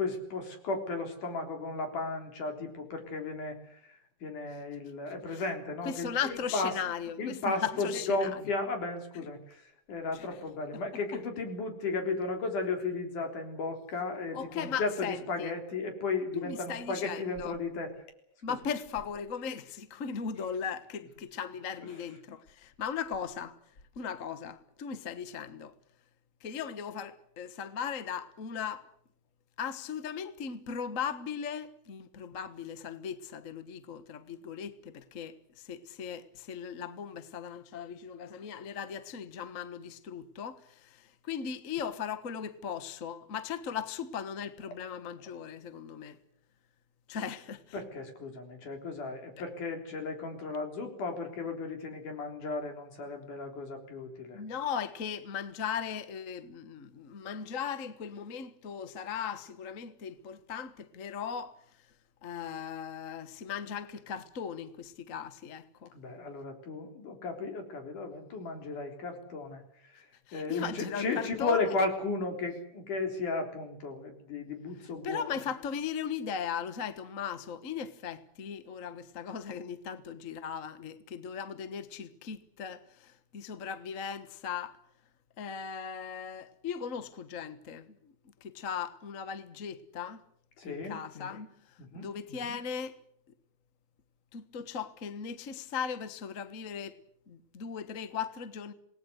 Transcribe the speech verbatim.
poi scoppia lo stomaco con la pancia, tipo perché viene, viene il... è presente, no? Questo è un altro il scenario. Il pasto si gonfia, vabbè scusami, era troppo bello, ma che, che tu ti butti, capito, una cosa liofilizzata in bocca, e okay, tipo un piatto di spaghetti e poi diventano spaghetti dicendo... dentro di te. Scusa. Ma per favore, come i noodle che, che hanno i vermi dentro. Ma una cosa, una cosa, tu mi stai dicendo che io mi devo far eh, salvare da una assolutamente improbabile, improbabile salvezza, te lo dico tra virgolette, perché se, se, se la bomba è stata lanciata vicino a casa mia, le radiazioni già mi hanno distrutto, quindi io farò quello che posso, ma certo la zuppa non è il problema maggiore secondo me. Cioè... Perché scusami, cioè cos'hai? È perché ce l'hai contro la zuppa o perché proprio ritieni che mangiare non sarebbe la cosa più utile? No, è che mangiare... Eh, mangiare in quel momento sarà sicuramente importante, però eh, si mangia anche il cartone in questi casi, ecco. Beh, allora tu, ho capito, ho capito, vabbè, tu mangerai il cartone. Eh, ci, ci, ci vuole qualcuno che, che sia appunto di, di buzzo buono. Però mi hai fatto venire un'idea, lo sai Tommaso, in effetti ora questa cosa che ogni tanto girava, che, che dovevamo tenerci il kit di sopravvivenza. Eh, io conosco gente che ha una valigetta sì, in casa mm-hmm, dove tiene tutto ciò che è necessario per sopravvivere due, tre, quattro giorni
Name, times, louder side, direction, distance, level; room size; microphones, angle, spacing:
voice 1, 0.0-3.8 4.2-6.8 7.2-17.9 21.9-22.0 47.7-54.4 65.9-69.6 70.3-75.3 90.6-91.0 91.8-92.1, left 3 dB, 75° left, 5.2 m, -34 dB
voice 2, 5.8-8.4 10.1-10.3 11.1-11.2 14.3-15.5 16.4-17.6 18.4-23.6 24.0-25.7 26.4-28.9 29.6-46.2 47.1-47.8 54.3-61.6 62.2-65.9 70.3-71.7 75.0-84.8 85.4-88.1 88.4-90.2 90.6-91.5 91.9-93.0 94.3-96.9 97.3-98.7, left 7 dB, 55° left, 0.9 m, -38 dB
27.0 x 19.5 x 8.0 m
omnidirectional pair, 3.6 m